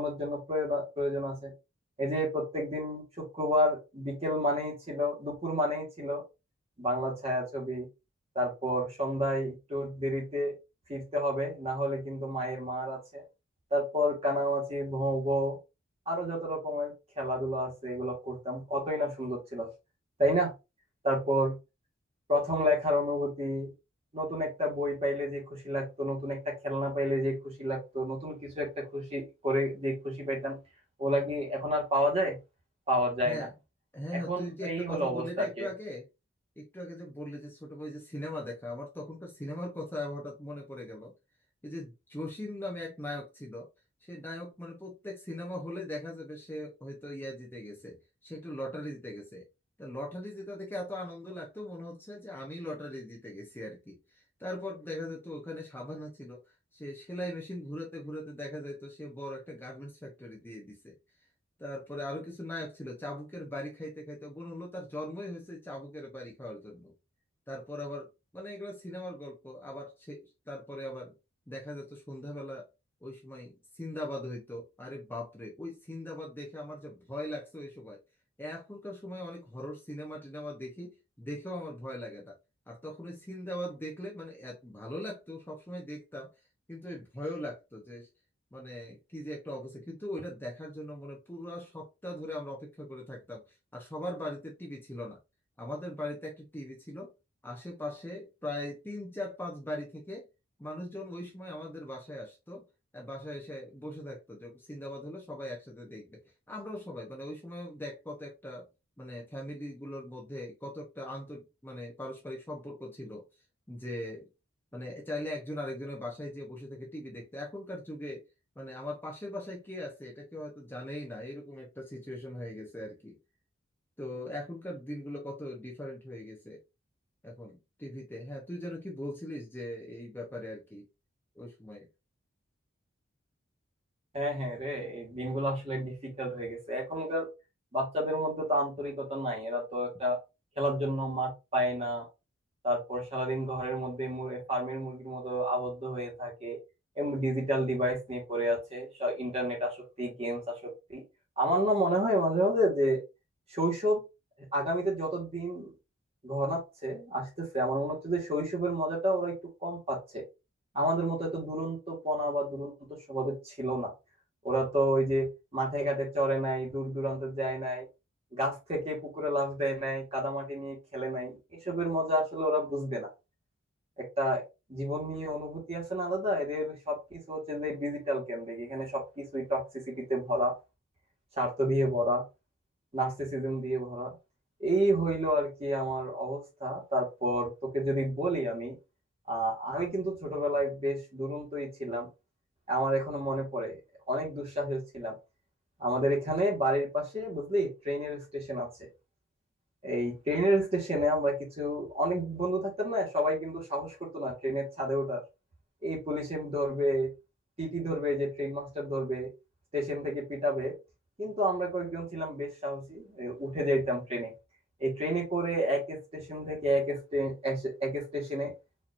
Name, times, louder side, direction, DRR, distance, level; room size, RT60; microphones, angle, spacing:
voice 1, 0.0-1.5 2.0-6.2 6.8-7.9 8.3-10.5 10.9-13.2 13.7-15.6 16.1-19.7 20.2-20.5 21.0-21.5 22.3-23.7 24.1-30.6 31.0-32.4 32.9-33.5 34.1-35.7 134.1-137.3 137.7-140.2 140.6-142.1 142.6-146.6 147.0-151.0 151.4-153.0 153.5-154.0 154.5-155.7 156.2-159.3 159.6-160.2 160.7-163.9 164.4-167.9 168.3-171.4 171.6-173.1 174.0-174.4 174.7-180.5 181.3-182.2 182.9-184.1 184.6-188.8 189.3-192.1 192.7-193.8 194.1-195.1 195.8-198.7 199.8-205.2 205.8-207.1 207.6-209.3 209.7-210.7 211.2-214.3 214.8-218.5, equal, 30° right, 0 dB, 1.5 m, -30 dB
voice 2, 33.9-36.1 36.6-41.1 41.6-43.7 44.0-48.0 48.2-49.4 49.8-56.4 56.7-60.9 61.6-66.9 67.5-68.1 68.3-71.1 71.5-72.7 73.0-78.0 78.4-82.3 82.7-86.3 86.7-88.1 88.5-93.4 93.7-95.2 95.6-97.1 97.4-100.3 100.6-102.6 102.9-106.2 106.5-108.7 109.0-113.2 113.7-114.3 114.7-118.2 118.6-123.2 124.0-126.6 127.2-130.9 131.4-131.9, left 1 dB, 10° left, -2 dB, 0.8 m, -40 dB
4.4 x 2.9 x 2.6 m, 0.26 s
head